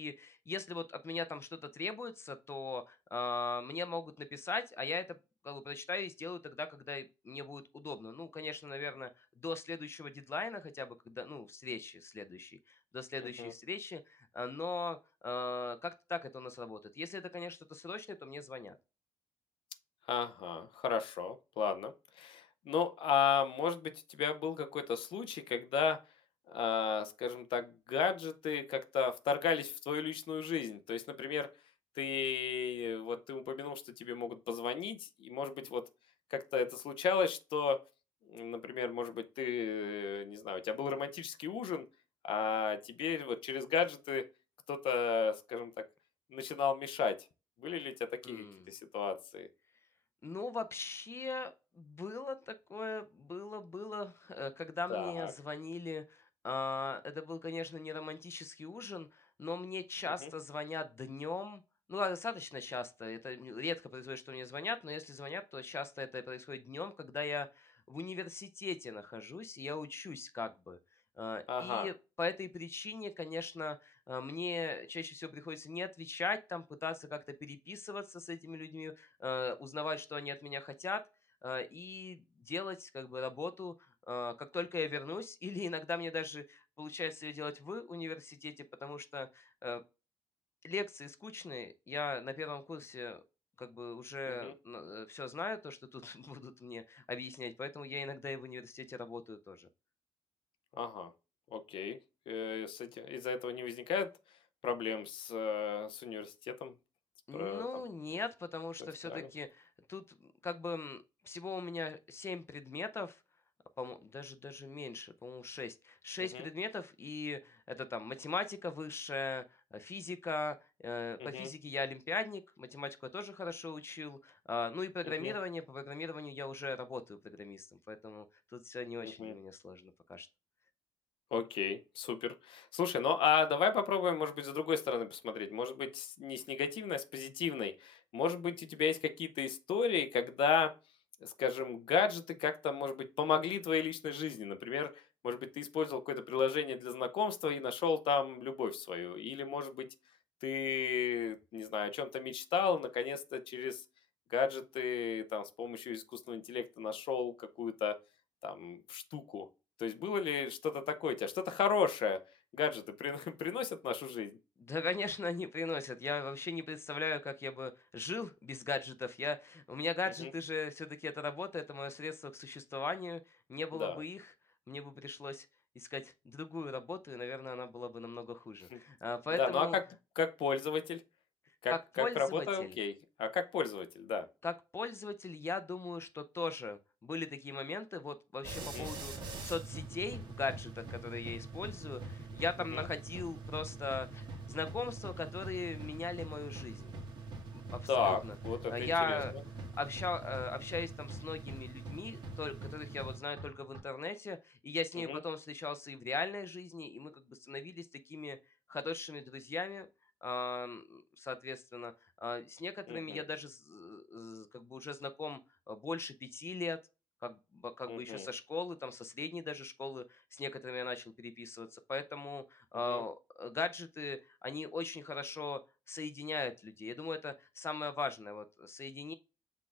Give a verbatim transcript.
И если вот от меня там что-то требуется, то, а, мне могут написать, а я это как бы прочитаю и сделаю тогда, когда и мне будет удобно. Ну, конечно, наверно, до следующего дедлайна хотя бы, когда, ну, встречи следующей, до следующей Мгм. встречи, а, но, а, как-то так это у нас работает. Если это, конечно, что-то срочное, то мне звонят. Ага, хорошо, ладно. Ну, а может быть, у тебя был какой-то случай, когда, а, скажем так, гаджеты как-то вторгались в твою личную жизнь? То есть, например, ты вот ты упомянул, что тебе могут позвонить, и, может быть, вот как-то это случалось, что, м, например, может быть, ты, не знаю, у тя был романтический ужин, а тебе вот через гаджеты кто-то, скажем так, начинал мешать. Были ли у тя такие какие-то М. ситуации? Ну, вообще, было такое, было было, э, когда мне Так. звонили. А, это был, конечно, не романтический ужин, но мне Мгм. часто звонят днем. Ну, а, достаточно часто. Это н редко происходит, что мне звонят, но если звонят, то часто это происходит днем, когда я в университете нахожусь, и я учусь как бы. А, и Ага. по этой причине, конечно, а, мне чаще всего приходится не отвечать, там пытаться как-то переписываться с этими людьми, а, узнавать, что они от меня хотят, а, и делать как бы работу, а, как только я вернусь. Или иногда мне даже получается её делать в университете, потому что, э, лекции скучные. Я на первом курсе как бы уже, Мгм. н э, всё знаю, то, что тут будут мне объяснять, поэтому я иногда и в университете работаю тоже. Ага, окей. Э, с эти из-за этого не возникает проблем с, э, с университетом? С про Ну, там, нет, потому что профессорами? всё-таки тут как бы, м, всего у меня семь предметов, а, по-мо даже даже меньше, по-моему, шесть. шесть Мгм. предметов, и это там математика высшая, а, физика. Э, по Мгм. физике я олимпиадник, математику я тоже хорошо учил. А, ну и Мгм. программирование. По программированию я уже работаю программистом, поэтому тут всё не очень у Мгм. меня сложно пока что. Окей, супер. Слушай, ну, а давай попробуем, может быть, с другой стороны посмотреть. Может быть, с не с негативной, а с позитивной. Может быть, у тебя есть какие-то истории, когда, скажем, гаджеты как-то, может быть, помогли твоей личной жизни? Например, может быть, ты использовал какое-то приложение для знакомства и нашел там любовь свою. Или, может быть, ты, не знаю, о чём-то мечтал, наконец-то через гаджеты, там, с помощью искусственного интеллекта нашел какую-то там штуку. То есть было ли что-то такое у тя? Что-то хорошее гаджеты прино приносят в нашу жизнь? Да, конечно, они приносят. Я вообще не представляю, как я бы жил без гаджетов. Я у меня Мгм. гаджеты же всё-таки это работа, это мое средство к существованию. Не было бы Да. их, мне бы пришлось искать другую работу, и, наверно, она была бы намного хуже. А, Да, ну, а поэтому как как пользователь? Как Как как работа- пользователь окей, а как пользователь, да. как пользователь, я думаю, что тоже были такие моменты. Вот вообще по Мгм. поводу соцсетей в гаджетах, которые я использую. Я там Мгм. находил просто знакомства, которые меняли мою жизнь. М, Так, абсолютно. вот А, это я интересно. обща э, общаюсь там с многими людьми, толь которых я вот знаю только в интернете, и я с ними Мгм. потом встречался и в реальной жизни, и мы как бы становились такими хорошими друзьями, ам, соответственно. А, с некоторыми я Мгм. даже з з как бы уже знаком, а, больше пяти лет, как бы как бы еще Мгм. со школы, там со средней даже школы с некоторыми я начал переписываться. Поэтому, Мгм. а, гаджеты, они очень хорошо соединяют людей. Я думаю, это самое важное вот- соедини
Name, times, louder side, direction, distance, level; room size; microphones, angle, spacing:
voice 1, 0.0-5.2 5.4-15.0 15.2-18.8 48.2-48.7 50.2-61.6 61.9-70.8 71.2-81.0 81.4-83.7 84.1-89.8 90.6-93.2 93.6-99.7 107.3-110.0 110.4-113.2 113.8-119.4 119.7-128.2 128.5-130.3 164.6-174.3 174.7-175.5 175.8-179.8 181.7-182.8 184.4-196.9 197.5-198.4 198.7-199.3 199.8-208.4 208.7-209.9 210.2-211.9 212.2-215.4 215.7-216.8 217.2-225.6 225.9-229.1, left 4 dB, 30° left, 0.4 m, -40 dB
voice 2, 20.1-26.0 26.5-31.5 32.0-35.8 36.3-37.8 38.3-41.8 42.2-44.2 44.7-45.8 46.3-47.2 47.6-49.5 54.9-55.3 60.2-60.3 71.5-71.9 94.4-94.5 100.8-101.1 101.5-102.0 102.3-104.1 104.6-106.7 107.3-107.6 109.0-109.3 116.3-116.5 121.2-121.5 125.0-125.3 129.0-129.3 131.3-140.7 141.2-144.9 145.2-149.9 150.4-153.8 154.3-157.9 158.4-159.5 159.8-162.2 162.5-164.4 170.2-170.3 173.8-174.0 178.7-178.8 179.4-179.8 180.2-181.0 181.6-184.3 188.7-188.9 192.7-192.8 197.9-199.2 205.1-205.2 212.9-213.2 217.9-218.3 222.9-223.0, left 6 dB, 80° left, 0.5 m, -34 dB
sound 1, 188.4-203.8, right 3 dB, 65° right, 1.4 m, -44 dB
5.9 x 3.7 x 2.4 m
cardioid pair, 130°, 9 cm